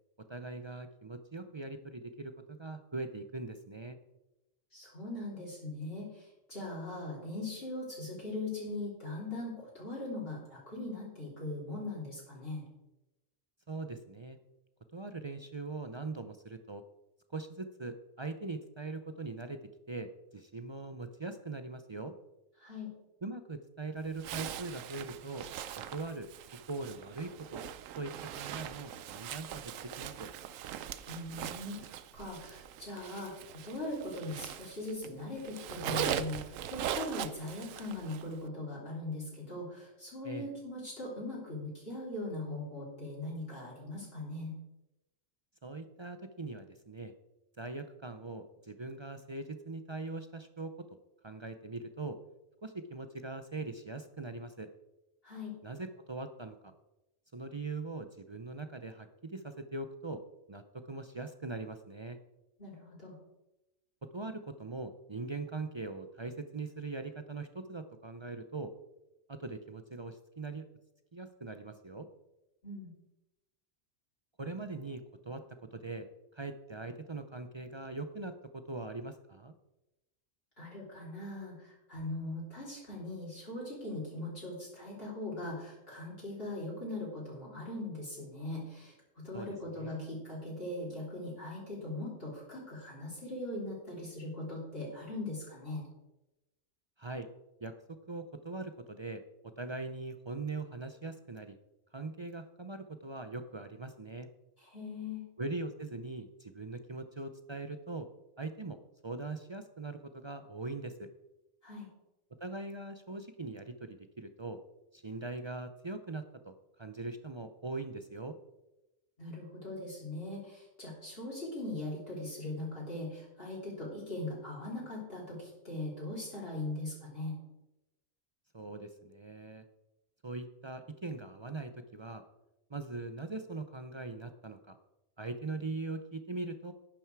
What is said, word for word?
お互いが気持ちよくやり取りできることが増えていくんですね。そうなんですね。じゃあ、練習を続けるうちにだんだん断るのが楽になっていくもんなんですかね。そうですね。断る練習を何度もすると、少しずつ相手に伝えることに慣れてきて、自信も持ちやすくなりますよ。はい。うまく伝えられる回数が増えると、断るイコール悪いことといった考えもだんだんと減ってきます。うーん、そっか。じゃあ、断ることに少しずつ慣れてきたけれども、どうしても罪悪感が残ることがあるんですけど、そうええ、いう気持ちとうまく向き合うような方法って何かありますかね。そういった時にはですね、罪悪感を自分が誠実に対応した証拠と考えてみると、少し気持ちが整理しやすくなります。はい。なぜ断ったのか、その理由を自分の中ではっきりさせておくと納得もしやすくなりますね。なるほど。断ることも人間関係を大切にするやり方の一つだと考えると、後で気持ちが落ち着きなり落ち着きやすくなりますよ。うん。これまでに断ったことで、かえって相手との関係が良くなったことはありますか？あるかな。あの、確かに正直に気持ちを伝えた方が関係が良くなることもあるんですね。そうで断ることがすね。きっかけで逆に相手ともっと深く話せるようになったりすることってあるんですかね。はい。約束を断ることで、お互いに本音を話しやすくなり、関係が深まることはよくありますね。へえ、無理をせずに自分の気持ちを伝えると、相手も相談しやすくなることが多いんです。はい。お互いが正直にやり取りできると、信頼が強くなったと感じる人も多いんですよ。なるほどですね。じゃあ正直にやり取りする中で相手と意見が合わなかった時ってどうしたらいいんですかね。そうですね。そういった意見が合わないときは、まずなぜその考えになったのか、相手の理由を聞いてみると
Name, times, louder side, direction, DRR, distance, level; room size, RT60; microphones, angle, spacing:
voice 1, 0.2-4.0 13.7-14.4 14.9-16.8 17.3-19.6 19.9-22.1 23.2-25.5 25.9-26.3 26.7-27.6 28.0-30.3 40.2-40.5 45.6-47.1 47.6-50.7 51.2-52.2 52.6-54.7 55.6-56.7 57.3-60.2 60.5-62.2 64.0-68.7 69.3-70.7 71.1-72.1 74.4-76.1 76.3-79.5 89.3-89.5 89.8-90.1 97.0-97.3 97.6-101.6 101.9-104.3 105.4-108.1 108.4-111.1 112.4-114.6 114.9-118.4 128.5-129.6 130.2-132.2 132.7-134.8 135.2-136.7, right 3 dB, 35° right, 9 dB, 0.4 m, -41 dB
voice 2, 4.7-12.6 22.6-22.9 31.1-44.6 55.2-55.6 62.6-63.2 72.6-72.9 80.6-95.9 104.6-105.2 111.6-111.9 119.2-127.4, left 2 dB, 50° left, -6 dB, 3.5 m, -40 dB
Zipper (clothing), 24.2-35.1 35.4-38.3, right 9 dB, 90° right, 1.0 m, -41 dB
11.5 x 9.2 x 4.7 m, 0.95 s
omnidirectional pair, 1.3 m